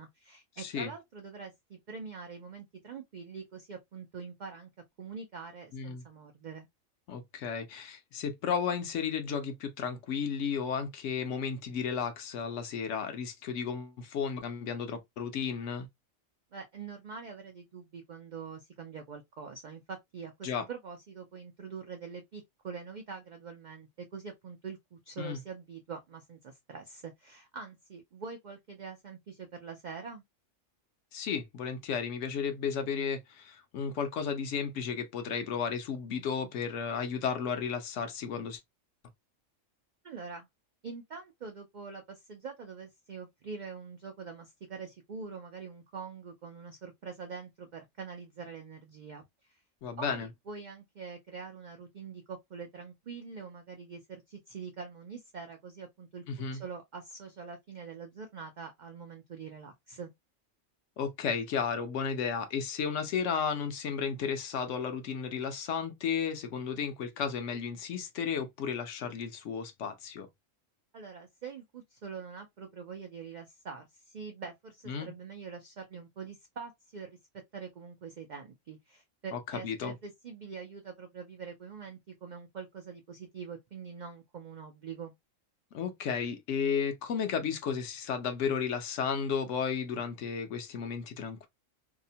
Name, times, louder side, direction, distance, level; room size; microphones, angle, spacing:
voice 1, 0.0-4.7 5.0-6.7 16.5-30.2 40.0-40.5 40.8-49.6 50.0-56.2 56.5-60.1 70.9-77.2 77.5-85.1, right 5 dB, 80° right, 0.4 m, -44 dB
voice 2, 0.6-0.9 5.7-6.0 7.1-15.9 20.4-20.6 25.2-25.4 31.1-38.6 49.8-50.3 56.3-56.6 61.0-70.3 74.9-75.1 79.3-79.9 85.7-91.5, left 6 dB, 70° left, 0.9 m, -33 dB
2.8 x 2.1 x 2.6 m
omnidirectional pair, 1.4 m